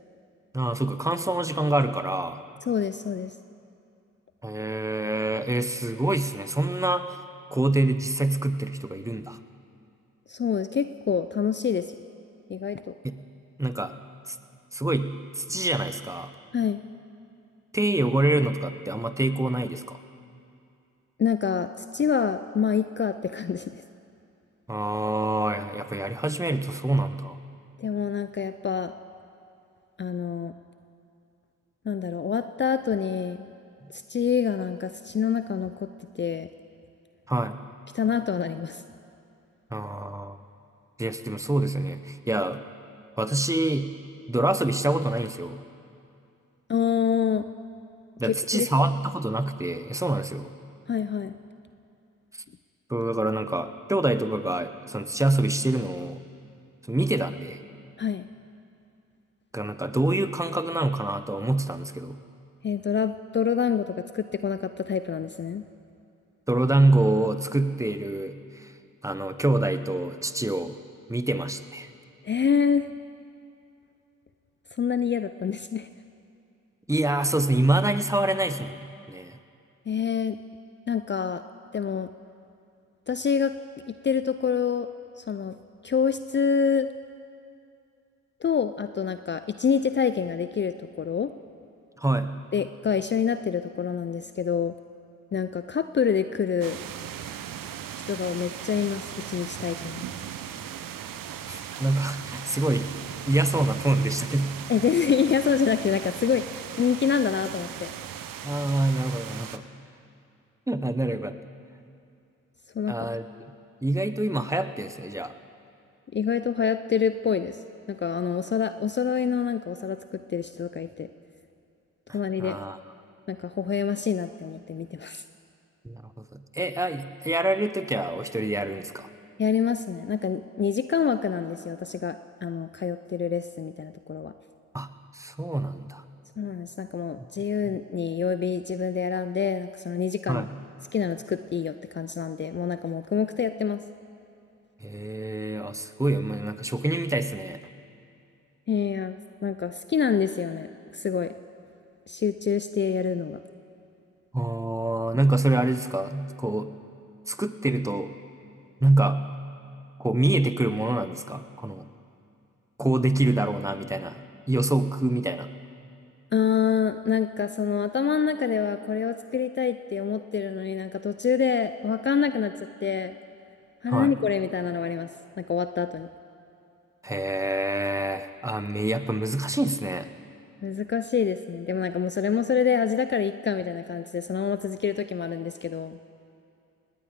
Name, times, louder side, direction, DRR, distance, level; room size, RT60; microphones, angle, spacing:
voice 1, 0.5-2.4 4.4-7.1 7.5-9.4 13.0-13.1 13.6-13.9 14.3-14.4 14.7-16.3 17.7-20.0 24.7-27.4 37.3-37.6 39.7-40.4 41.0-42.6 43.2-43.9 44.3-45.6 48.2-50.5 52.3-52.4 52.9-56.2 56.9-57.6 59.5-62.2 66.5-68.7 69.0-70.8 71.1-71.9 76.9-79.4 92.0-92.3 101.5-102.9 103.2-104.6 108.4-109.6 110.7-111.3 112.9-113.3 113.8-115.3 122.1-122.8 125.8-129.1 134.7-134.9 135.1-136.0 140.3-140.6 144.8-147.6 154.3-156.7 157.3-158.1 158.8-159.2 160.0-161.9 162.8-164.2 164.5-165.5 173.9-174.1 177.0-180.1, right 2 dB, 10° right, 11 dB, 0.8 m, -26 dB
voice 2, 2.7-3.3 10.3-11.9 12.5-12.9 16.5-16.8 21.2-23.8 27.8-28.9 30.0-30.5 31.9-33.5 33.9-35.9 36.2-36.5 37.9-38.8 46.7-47.5 48.2-48.7 50.9-51.3 58.0-58.3 62.6-65.6 72.2-72.9 74.8-75.9 79.9-80.4 80.9-81.4 81.7-82.1 83.1-83.5 83.9-84.9 85.2-85.6 85.8-86.9 88.4-91.3 92.5-94.7 95.3-96.8 98.1-100.0 104.7-107.9 112.8-113.1 116.1-117.6 117.9-121.1 122.1-122.6 123.3-125.2 129.4-134.3 136.4-140.5 140.9-143.8 148.7-149.2 149.4-151.3 152.1-153.4 166.3-172.5 172.8-173.1 173.8-175.1 175.4-176.1 180.6-186.0, left 7 dB, 35° left, 11 dB, 0.5 m, -26 dB
sound 1, 96.6-109.6, right 9 dB, 75° right, 0.8 m, -38 dB
19.0 x 18.5 x 3.7 m, 2.5 s
supercardioid pair, 45°, 34 cm